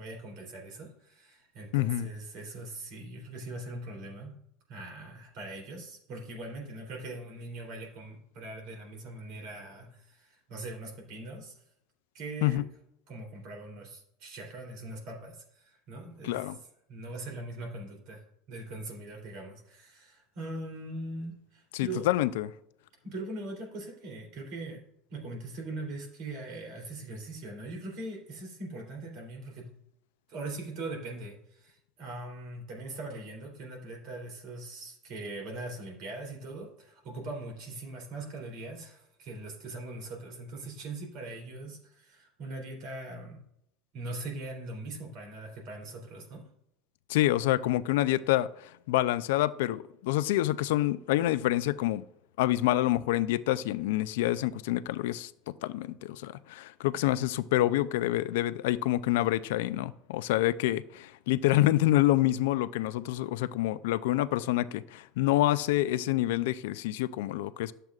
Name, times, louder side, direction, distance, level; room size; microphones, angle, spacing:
voice 1, 0.0-4.3 4.7-11.6 12.1-12.6 13.1-16.4 16.9-18.2 18.5-22.1 23.0-24.8 25.1-29.7 30.3-43.4 43.9-46.4, right 2 dB, 50° right, 3.2 m, -41 dB
voice 2, 1.7-2.1 12.4-12.6 16.2-16.6 21.7-22.5 47.1-52.0 52.4-55.3 55.6-67.7, left 15 dB, 85° left, 0.4 m, -27 dB
12.0 x 7.6 x 2.4 m
cardioid pair, 160°, 0 cm